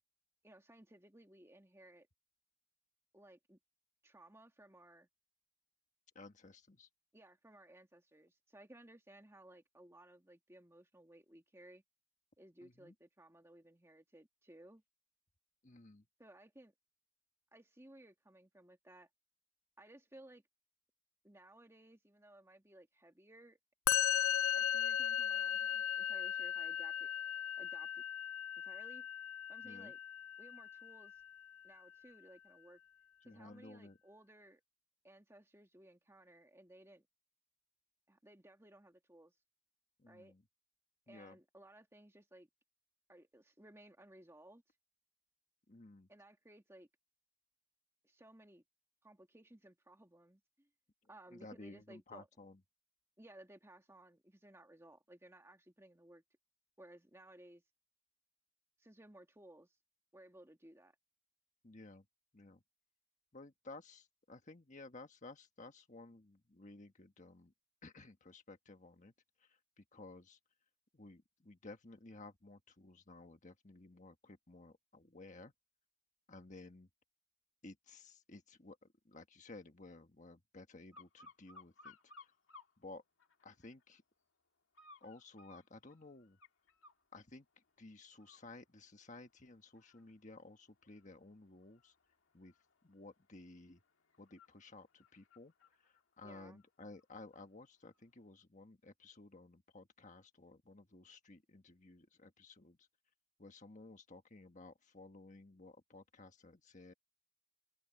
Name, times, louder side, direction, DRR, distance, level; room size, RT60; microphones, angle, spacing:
voice 1, 0.4-2.1 3.1-3.6 4.0-5.1 7.1-11.8 12.4-14.8 16.2-16.7 17.5-19.1 19.8-20.4 21.2-23.6 24.5-27.1 27.6-28.0 28.6-29.1 29.5-30.0 30.4-31.2 31.6-32.8 33.2-34.6 35.0-37.1 38.1-39.3 40.1-40.3 41.1-42.5 43.1-44.6 46.1-46.9 48.0-48.6 49.0-50.7 51.1-52.3 53.2-56.2 56.8-57.6 58.8-59.8 60.1-61.0 96.2-96.6, right 1 dB, 10° right, 2.0 m, -59 dB
voice 2, 6.1-6.9 12.6-12.9 15.6-16.1 29.6-29.9 33.2-34.0 40.0-40.4 41.1-41.4 45.7-46.1 51.3-52.6 61.6-62.0 62.3-62.6 63.3-67.5 67.8-69.1 69.4-70.4 70.9-75.5 76.3-76.9 77.6-82.0 82.2-82.3 82.8-83.0 83.4-84.0 85.0-86.4 87.1-87.5 87.8-91.9 92.3-92.6 92.8-93.8 94.2-102.9 103.4-106.9, left 2 dB, 35° left, 1.4 m, -55 dB
Musical instrument, 23.9-31.1, left 10 dB, 85° left, 0.4 m, -37 dB
sound 1, 80.9-82.7 83.2-83.8 84.7-87.0 87.5-87.8 88.1-97.5 97.9-98.0, left 3 dB, 65° left, 2.0 m, -63 dB
open air
head